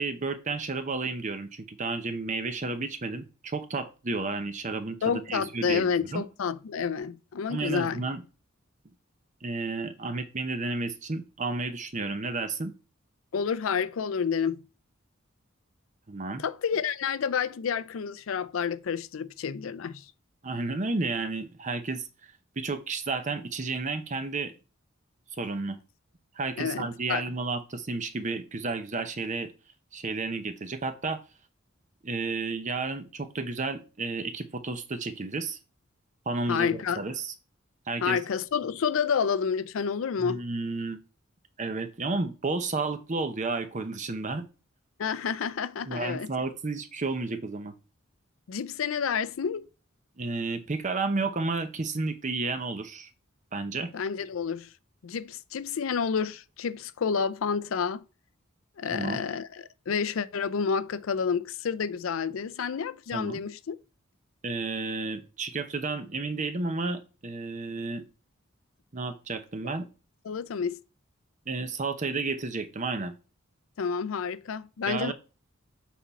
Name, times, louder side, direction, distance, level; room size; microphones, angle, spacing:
voice 1, 0.0-5.9 6.1-6.2 7.5-8.2 9.4-12.7 16.1-16.4 20.4-22.1 22.6-24.5 25.4-25.8 26.4-29.5 29.9-31.2 32.0-35.6 36.3-37.3 37.9-38.2 40.2-41.0 41.6-44.4 45.9-47.7 50.2-53.1 53.5-53.9 58.9-59.2 63.1-63.4 64.4-68.0 68.9-69.9 71.5-73.1 74.9-75.1, right 3 dB, 35° right, 0.8 m, -32 dB
voice 2, 5.0-8.0 13.3-14.6 16.4-20.1 26.6-27.2 36.5-37.0 38.0-40.4 45.0-46.3 48.5-49.7 53.9-54.7 55.0-58.0 58.8-63.8 70.3-70.8 73.8-75.1, left 6 dB, 80° left, 0.4 m, -29 dB
7.5 x 4.3 x 4.1 m
head